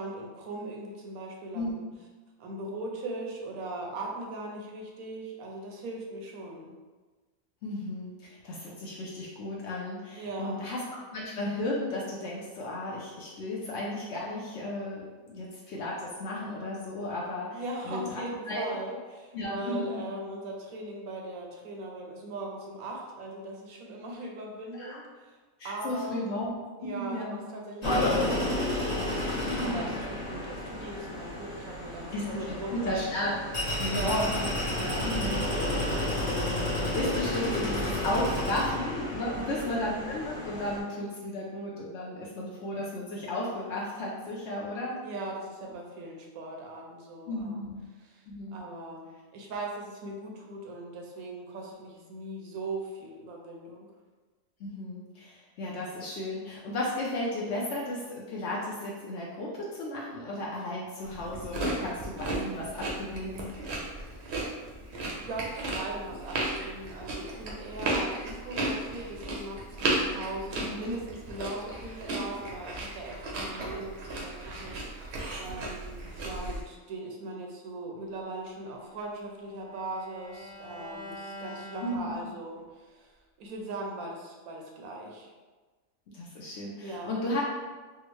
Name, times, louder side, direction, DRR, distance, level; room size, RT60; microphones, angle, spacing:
voice 1, 0.0-1.9 2.4-6.7 10.2-10.6 17.5-25.4 25.6-26.2 26.8-28.8 29.6-33.1 33.9-34.2 34.8-35.7 39.2-39.7 45.0-47.6 48.0-48.2 48.5-53.9 65.2-85.3 86.8-87.1, right 2 dB, 80° right, -1 dB, 1.1 m, -39 dB
voice 2, 7.6-18.6 19.3-19.9 24.8-25.0 25.6-26.5 26.8-27.4 29.4-29.9 32.1-33.3 33.8-34.5 34.8-35.4 36.5-45.0 47.3-47.9 48.3-48.6 54.6-63.5 81.8-82.2 86.1-87.4, left 1 dB, 65° left, -4 dB, 0.7 m, -34 dB
sound 1, 27.8-40.8, left 1 dB, 30° left, 1.0 m, -31 dB
sound 2, 61.0-76.6, right 2 dB, 60° right, 0.8 m, -35 dB
Bowed string instrument, 78.4-82.6, left 1 dB, 5° right, 0.8 m, -46 dB
3.5 x 2.1 x 3.0 m, 1.3 s
omnidirectional pair, 1.5 m